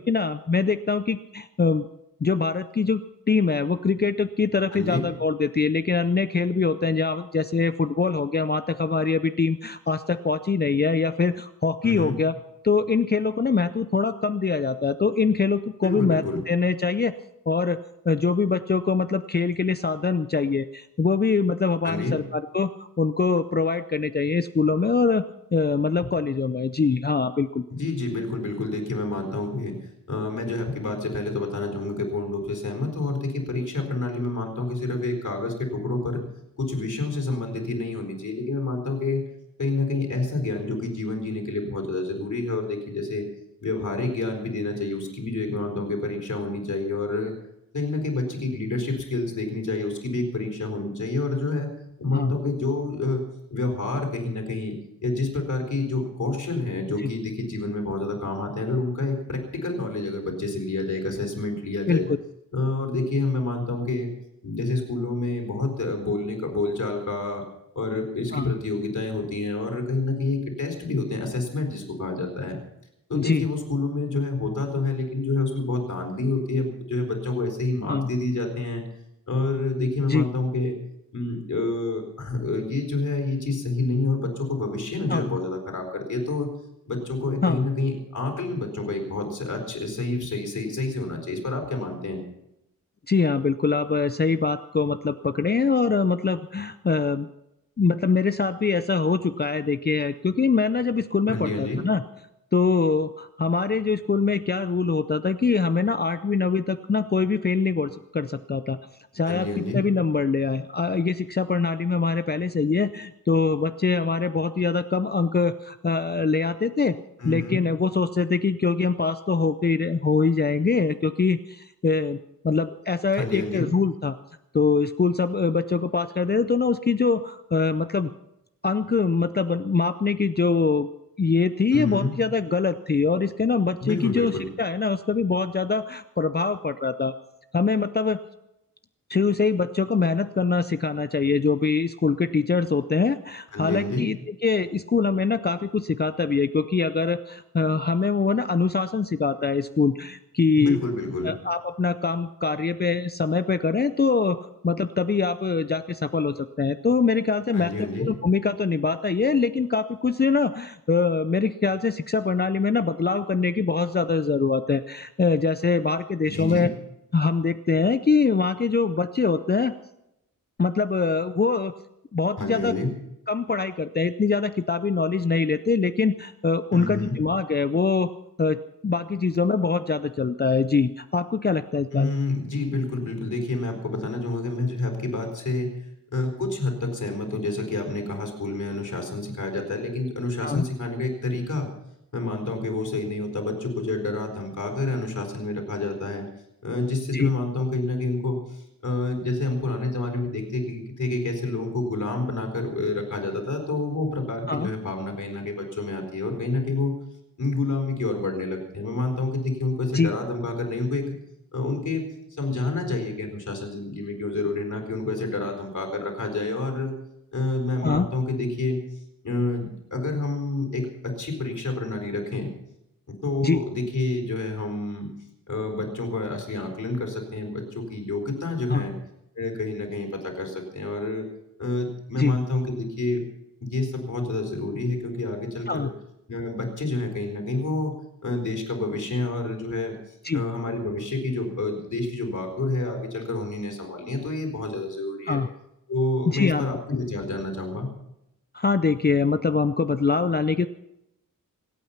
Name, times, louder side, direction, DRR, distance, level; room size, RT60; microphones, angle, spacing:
voice 1, 0.1-1.9 2.2-3.0 3.3-12.3 12.6-17.2 17.5-17.8 18.1-25.2 25.5-27.6 52.1-52.3 61.9-62.0 68.3-68.5 73.1-73.4 77.9-78.1 80.1-80.3 85.1-85.4 87.4-87.7 93.1-97.3 97.8-102.0 102.5-108.8 109.1-117.0 117.3-122.2 122.4-124.2 124.5-128.1 128.6-130.9 131.2-137.1 137.5-138.2 139.1-144.2 144.4-150.8 151.2-157.7 158.0-166.7 167.1-169.7 170.6-171.7 172.1-172.7 173.3-178.1 178.4-182.1 190.4-190.6 197.1-197.3 204.5-204.7 209.9-210.1 217.8-218.1 223.4-223.6 228.7-228.8 232.2-232.4 235.7-235.9 240.2-240.4 245.3-245.5 246.3-246.6 248.5-250.7, left 5 dB, 30° left, 11 dB, 0.5 m, -23 dB
voice 2, 4.7-5.0 11.8-12.1 15.8-16.4 21.8-22.1 27.8-29.7 30.1-36.2 36.6-39.2 39.6-43.2 43.6-47.3 47.7-51.7 52.0-53.2 53.5-54.8 55.0-62.1 62.5-64.1 64.4-67.4 67.7-72.6 73.1-78.8 79.3-80.8 81.1-86.5 86.9-92.2 101.3-101.8 109.3-109.8 117.2-117.6 123.2-123.7 131.7-132.1 133.8-134.4 143.5-144.0 150.6-151.3 157.5-158.1 166.2-166.7 172.4-172.9 176.7-177.1 181.9-185.7 186.1-191.7 192.1-196.3 196.6-206.9 207.4-211.0 211.5-212.0 212.3-216.9 217.3-218.8 219.2-222.5 223.2-225.1 225.5-228.9 229.4-231.3 231.6-233.2 233.7-235.9 236.3-237.9 238.2-245.4 245.9-247.9, left 3 dB, 55° left, 4 dB, 4.4 m, -28 dB
25.5 x 8.9 x 5.8 m, 0.85 s
wide cardioid pair, 145°, 35 cm